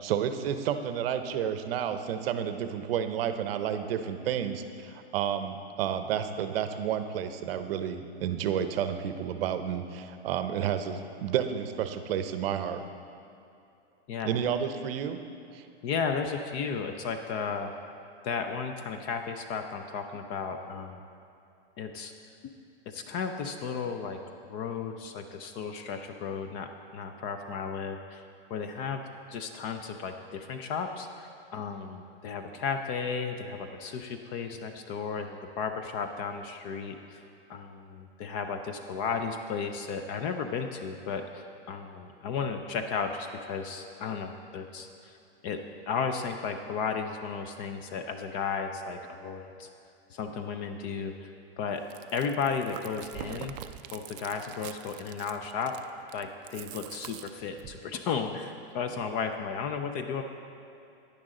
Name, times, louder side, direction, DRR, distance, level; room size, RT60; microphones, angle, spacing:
voice 1, 0.0-12.8 14.2-15.2 15.5-15.6, right 9 dB, 65° right, 8 dB, 0.8 m, -31 dB
voice 2, 15.8-17.7 18.2-21.0 21.8-22.1 22.4-22.5 22.9-24.2 24.5-28.2 28.5-29.0 29.3-37.2 37.5-45.2 45.4-49.7 50.1-51.3 51.6-51.8 52.1-53.6 53.9-55.7 56.1-60.2, left 6 dB, 25° left, 6 dB, 0.3 m, -34 dB
Chewing mastication, 51.8-57.8, right 12 dB, 40° right, 0.4 m, -45 dB
10.5 x 9.9 x 3.8 m, 2.7 s
supercardioid pair, 145°, 32 cm